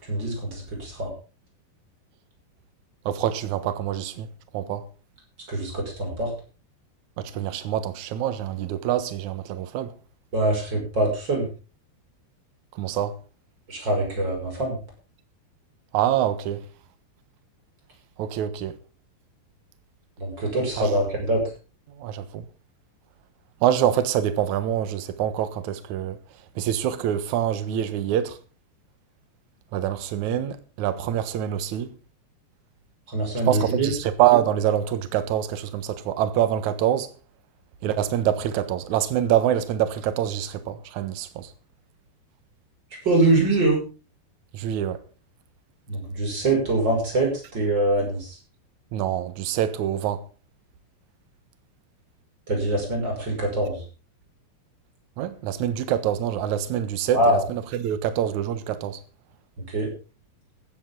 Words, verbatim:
tu me dises quand est-ce que tu seras. Bah, pourquoi tu viens pas comme moi j'y suis? Je comprends pas. Parce que juste côté ton appart. Bah, tu peux venir chez moi tant que je suis chez moi. J'ai un lit de place et j'ai un matelas gonflable. Bah, je serai pas tout seul. Comment ça? Je serai avec euh, ma femme. Ah, ok. Ok, ok. Donc, euh, toi, tu seras à quelle date? Ouais, j'avoue. Moi, je- en fait, ça dépend vraiment. Je sais pas encore quand est-ce que. Mais c'est sûr que fin juillet, je vais y être. La dernière semaine. La première semaine aussi. Première Je semaine pense de qu'en fait, je juillet? serai pas dans les alentours du quatorze, quelque chose comme ça, tu vois. Un peu avant le quatorze. Et la semaine d'après le quatorze. La semaine d'avant et la semaine d'après le quatorze, j'y serai pas. Je serai à Nice, je pense. Tu pars de juillet, hein? Juillet, ouais. Donc, du sept au vingt-sept, t'es euh, à Nice. Non, du sept au vingt. T'as dit la semaine après le quatorze. Ouais, la semaine du quatorze. Non, la semaine du sept et la Ah, semaine après le quatorze, le jour du quatorze. ok.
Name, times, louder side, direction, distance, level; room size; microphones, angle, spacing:
voice 1, 0.1-1.1 5.5-6.3 10.3-11.5 13.7-14.8 20.2-21.4 33.1-33.9 43.0-43.8 45.9-48.4 52.5-53.8 57.1-57.4 59.7-59.9, right 2 dB, 25° right, 6.3 m, -24 dB
voice 2, 3.1-4.3 4.5-4.9 7.2-9.9 12.7-13.2 15.9-16.7 18.2-18.8 20.8-21.0 21.9-22.5 23.6-26.2 26.6-28.4 29.7-32.0 33.5-37.1 37.8-41.5 44.5-45.0 48.9-50.3 55.2-59.0, right 11 dB, 65° right, 2.0 m, -25 dB
15.0 x 13.0 x 3.8 m
omnidirectional pair, 5.0 m